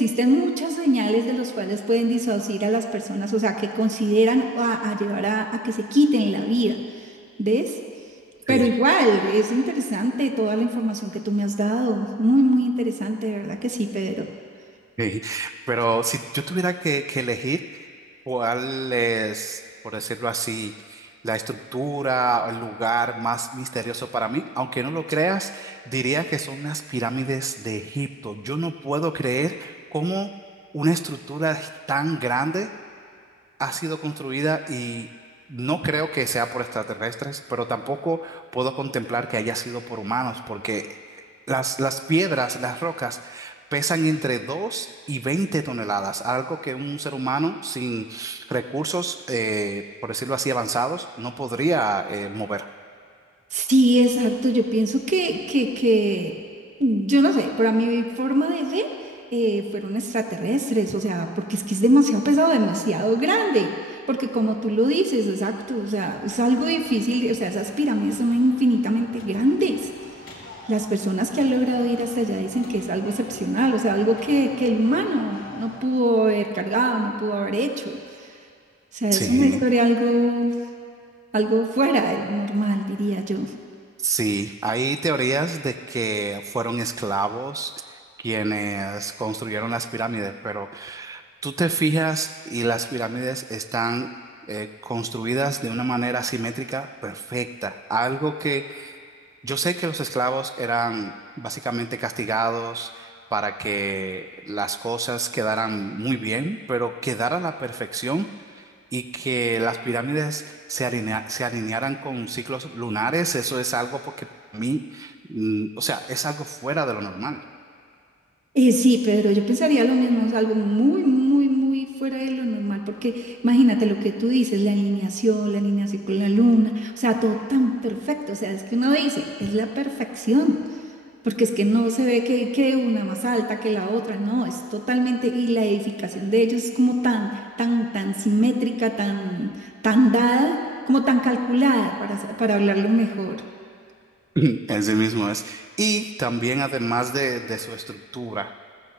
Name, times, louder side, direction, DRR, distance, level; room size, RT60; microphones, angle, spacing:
voice 1, 0.0-6.8 7.4-7.7 8.5-14.3 53.5-56.3 56.8-58.9 59.3-63.7 64.1-69.9 70.7-78.0 78.9-80.6 81.3-83.5 118.5-130.6 131.2-139.5 139.8-140.6 140.9-143.4, right 1 dB, 35° right, 5 dB, 0.9 m, -21 dB
voice 2, 15.0-17.9 18.3-30.3 30.7-32.7 33.6-35.1 35.5-40.8 41.5-52.7 79.1-79.6 84.0-94.1 94.5-99.0 99.4-108.3 108.5-108.6 108.9-114.3 114.5-117.4 144.4-148.5, right 3 dB, 15° right, 9 dB, 0.3 m, -26 dB
sound 1, 66.2-75.9, left 1 dB, 70° left, 2.6 m, -42 dB
29.5 x 14.5 x 2.3 m, 2.3 s
head